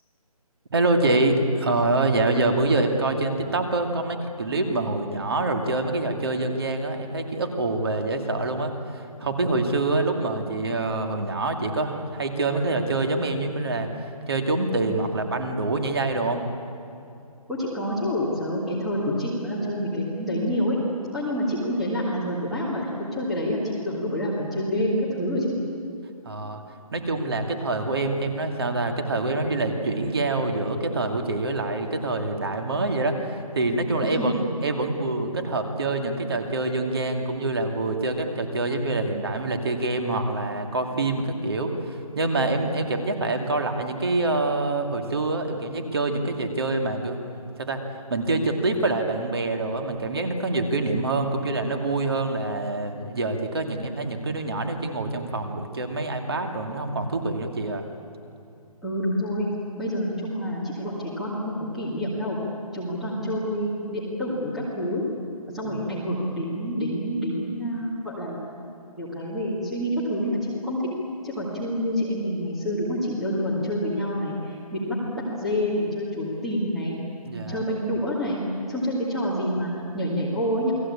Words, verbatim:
Hello chị, trời ơi dạo giờ bữa giờ em coi trên TikTok á, có mấy cái clip mà hồi nhỏ rồi chơi mấy cái trò chơi dân gian á, em thấy ký ức ùa về dễ sợ luôn á. Không biết hồi xưa á, lúc mà chị ờ, hồi nhỏ chị có hay chơi mấy cái trò chơi giống em như là chơi trốn tìm hoặc là banh đũa nhảy dây đồ không? Ôi chị có chứ, giờ cái thời của chị mà đang chơi mấy cái đấy nhiều ấy. Ơ nhưng mà chị cũng thấy là à thời của bác mà lại cũng chơi cái đấy, là chị tưởng lúc đấy là còn chơi game các thứ rồi chứ. Ờ, nói chung là cái thời của em em nói sao ta, cái thời của em nó như là chuyển giao giữa cái thời của chị với lại cái thời đại mới vậy đó. Thì nói chung là em vẫn em vẫn vừa kết hợp chơi những cái trò chơi dân gian cũng như là vừa chơi các trò chơi giống như là hiện đại như là chơi game hoặc là coi phim các kiểu. Nhưng mà em em cảm giác là em coi lại những cái ờ, hồi xưa á, em cảm giác chơi những cái trò chơi mà kiểu sao ta, mình chơi trực tiếp với lại bạn bè rồi á, mình cảm giác nó có nhiều kỷ niệm hơn cũng như là nó vui hơn là giờ chỉ có những em thấy những cái đứa nhỏ đó chỉ ngồi trong phòng rồi chơi mấy iPad rồi nó không còn thú vị nữa chị à. Ừ đúng rồi, bây giờ nói chung là chị thấy bọn trẻ con nó không có kỷ niệm đâu. Chúng nó toàn chơi điện tử các thứ. Xong rồi ảnh hưởng đến đến đến à, gọi là nhiều cái về suy nghĩ các thứ nên là chị cũng không thích. Chứ còn chơi như chị em mình ngày xưa đúng là chỉ đơn thuần chơi với nhau này, bị bắt bắt dê, này, chơi trốn tìm này, Dạ. chơi banh đũa này, xong chơi cái trò gì mà nhảy nhảy ô ấy nhỉ?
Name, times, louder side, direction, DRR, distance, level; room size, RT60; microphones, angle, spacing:
voice 1, 0.7-13.9 14.3-16.4 26.2-26.6 26.9-47.2 47.6-47.8 48.1-57.8 65.6-65.9 77.3-77.6, right 2 dB, 40° right, 4 dB, 2.5 m, -26 dB
voice 2, 17.5-20.8 21.1-25.5 34.0-34.2 58.8-59.5 59.8-62.4 62.7-65.0 65.5-68.4 69.0-70.8 71.2-77.0 77.3-78.4 78.7-80.7, equal, ahead, -8 dB, 1.8 m, -27 dB
29.0 x 21.0 x 8.7 m, 2.6 s
hypercardioid pair, 180°, 19 cm